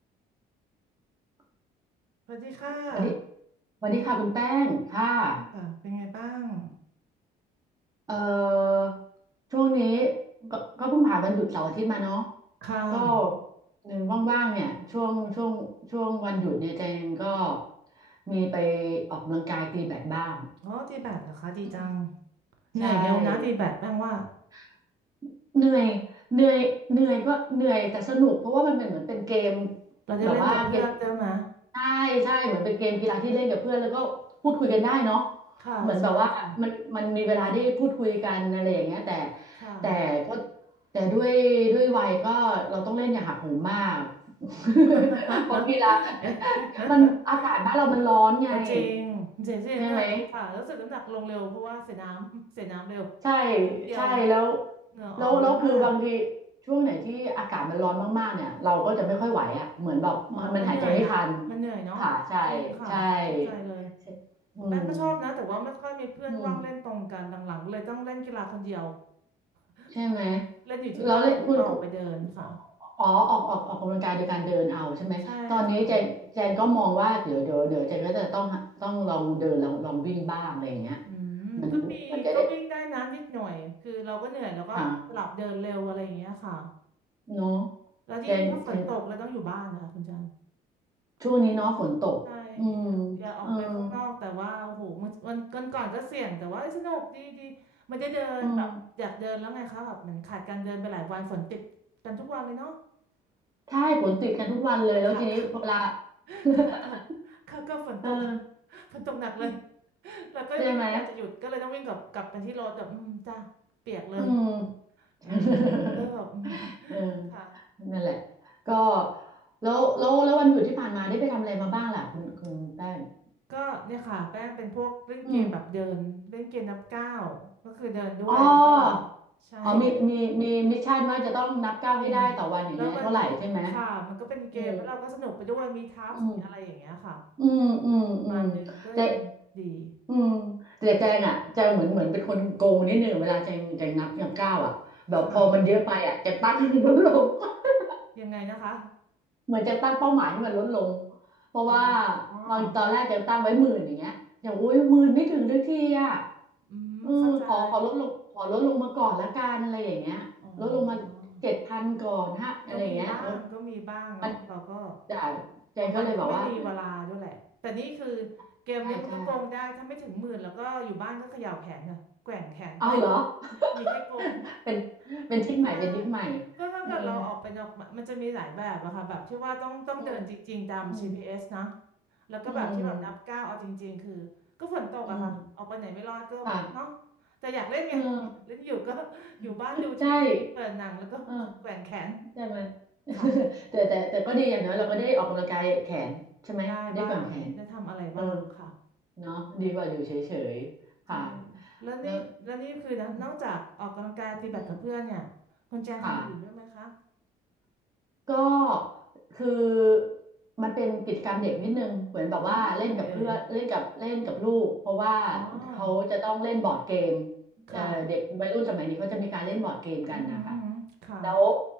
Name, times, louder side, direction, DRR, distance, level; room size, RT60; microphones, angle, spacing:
voice 1, 2.3-3.1 5.4-6.7 12.6-13.2 20.6-22.1 22.7-24.3 30.1-31.5 35.6-36.6 39.6-40.0 44.9-47.6 48.5-53.1 53.6-54.2 54.9-55.9 60.3-61.1 61.5-62.1 62.5-63.0 63.4-63.9 64.7-69.0 69.8-69.9 70.7-72.6 75.3-76.0 81.0-86.7 88.1-90.3 92.3-97.5 97.9-98.7 99.0-101.6 102.0-102.7 105.1-105.5 106.3-107.0 107.3-108.3 108.7-109.6 110.0-113.5 113.9-114.3 115.2-115.7 116.0-117.5 123.5-127.4 127.6-128.9 129.5-130.1 132.0-132.4 132.8-133.2 133.7-136.1 136.4-137.2 138.3-139.3 139.5-139.9 145.2-145.5 148.2-148.9 151.7-151.9 152.3-152.7 156.7-157.8 160.4-161.4 162.7-165.0 165.8-167.4 167.6-168.3 168.7-172.0 172.3-173.0 173.7-174.4 175.7-176.1 176.6-181.7 182.3-184.3 184.6-186.9 187.4-188.1 188.5-191.3 191.6-192.2 193.1-193.3 196.6-198.7 201.1-205.3 205.7-206.9 212.5-213.4 215.3-215.9 217.7-218.0 220.1-221.3, right 4 dB, 80° right, 4 dB, 0.7 m, -35 dB
voice 2, 3.8-5.4 8.1-9.0 9.5-10.1 10.5-12.3 12.9-13.3 13.8-17.6 18.3-20.5 21.8-21.9 22.8-23.4 25.2-29.7 30.2-30.8 31.7-34.1 34.4-35.3 35.8-40.4 40.9-44.1 44.4-46.0 46.2-46.6 46.9-48.8 49.8-50.2 53.2-54.6 55.2-56.3 56.7-61.4 62.0-63.5 64.1-64.2 64.6-65.1 66.3-66.6 69.9-70.5 70.9-71.6 72.4-72.5 72.8-81.0 81.6-82.4 84.7-85.0 87.3-87.7 88.3-88.9 91.2-92.2 92.6-93.2 93.4-93.9 98.4-98.8 103.7-105.9 106.4-107.0 108.0-108.4 109.4-109.5 110.6-111.0 114.2-114.7 115.2-116.1 116.4-117.3 117.5-118.2 118.7-119.3 119.6-123.1 125.2-125.5 128.3-129.0 129.6-133.8 134.5-134.8 136.1-136.4 137.4-139.2 140.1-148.0 149.5-151.1 151.5-152.2 152.5-154.1 154.4-156.2 157.0-160.2 160.6-161.1 161.4-163.3 164.2-164.3 165.1-165.4 165.8-166.7 168.8-169.3 172.8-174.8 175.1-176.4 176.9-177.2 180.1-180.3 180.9-181.2 182.5-183.1 185.1-185.4 186.4-186.6 187.9-188.2 189.4-190.4 191.3-191.5 192.4-192.7 193.1-197.5 198.2-198.5 199.2-200.7 201.1-201.3 202.0-202.2 203.1-203.2 204.5-204.8 206.0-206.2 208.3-208.8 209.3-210.0 210.6-217.3 217.7-220.4 221.2-221.6, right 2 dB, 20° right, 0 dB, 0.8 m, -25 dB
3.0 x 2.5 x 3.2 m, 0.67 s
cardioid pair, 110°, 17 cm